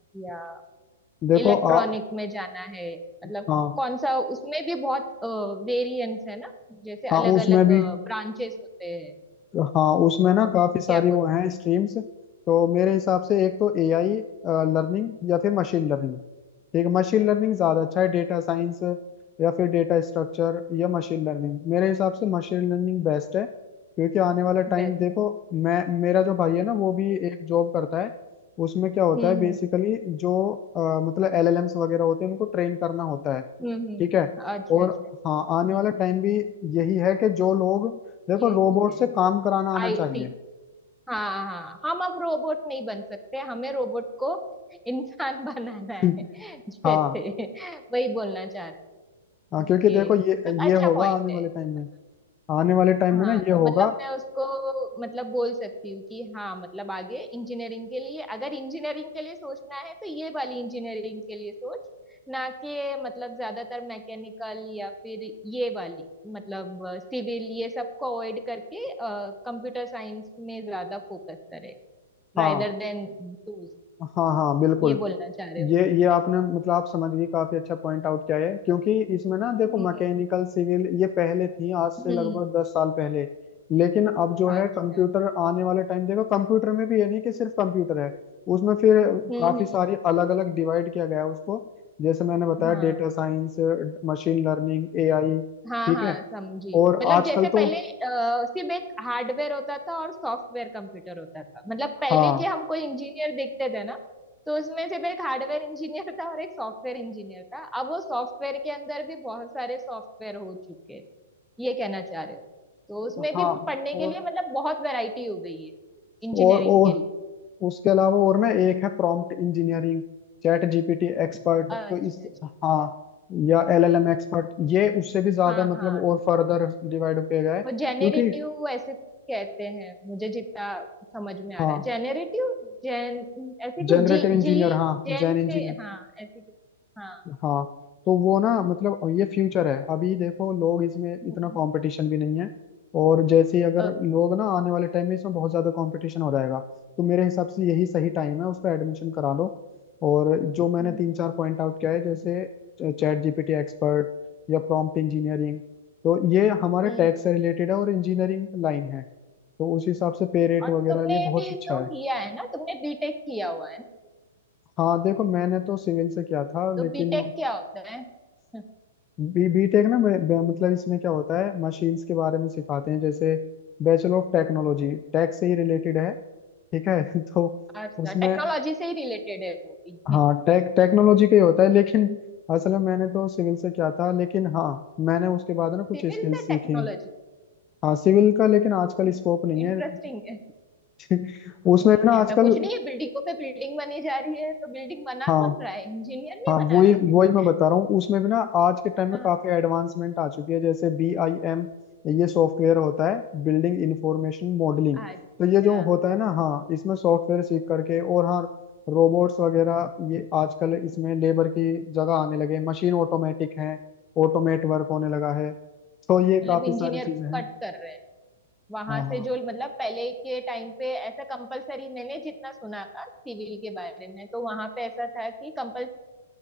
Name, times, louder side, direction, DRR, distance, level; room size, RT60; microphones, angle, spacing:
voice 1, 0.1-0.6 1.3-3.5 3.8-9.1 10.1-10.5 10.9-11.2 24.7-24.9 27.1-27.2 29.1-29.6 33.6-34.1 34.4-34.9 35.6-35.9 38.4-38.6 38.9-39.1 39.7-40.3 41.1-44.4 44.7-46.1 46.4-48.8 49.6-50.1 50.6-51.4 53.1-61.8 62.3-71.7 72.3-73.7 74.8-75.7 79.7-80.1 82.0-82.5 84.5-85.0 89.3-89.8 92.6-93.0 95.6-104.0 104.5-110.6 110.9-111.0 111.6-112.4 112.9-115.7 116.2-117.0 121.7-122.4 124.0-124.1 125.5-126.0 127.6-129.0 129.3-130.9 131.1-134.8 135.0-136.4 137.0-137.2 141.2-141.6 143.8-143.9 150.8-151.0 156.8-157.1 160.6-163.8 166.8-168.1 168.5-168.6 177.7-180.2 185.9-187.0 189.0-189.1 189.5-190.4 191.8-197.0 199.1-199.3 205.0-205.2 205.6-205.9 216.4-218.0 218.7-225.9, equal, ahead, 6 dB, 1.1 m, -32 dB
voice 2, 1.2-1.9 3.5-3.8 7.1-8.1 9.5-12.1 12.5-16.2 16.7-19.0 19.4-23.5 24.0-28.1 28.6-33.4 34.0-34.3 34.7-38.0 38.3-40.3 46.0-46.3 46.8-47.1 49.5-51.9 52.5-53.9 72.4-72.7 74.0-75.0 75.6-83.3 83.7-88.1 88.5-91.7 92.0-95.5 95.9-96.2 96.7-97.8 102.1-102.4 113.3-113.6 113.9-114.1 116.3-117.1 117.6-120.1 120.4-122.2 122.4-123.0 123.3-127.7 128.0-128.3 131.6-131.9 133.8-135.7 137.3-137.8 138.1-142.5 142.9-146.6 147.0-149.5 150.0-152.5 152.8-154.1 154.5-155.6 156.0-159.0 159.6-161.4 161.7-161.9 164.8-167.2 169.2-173.5 173.8-176.2 176.7-177.6 178.0-178.4 180.1-182.2 182.5-186.9 187.8-189.8 191.1-192.7 195.3-195.6 196.5-201.7 202.0-205.0 205.4-208.5 208.9-213.8 214.2-215.5 216.1-217.4 218.9-219.2, left 10 dB, 25° left, 10 dB, 0.4 m, -23 dB
13.5 x 8.6 x 4.0 m, 1.2 s
hypercardioid pair, 120°, 0 cm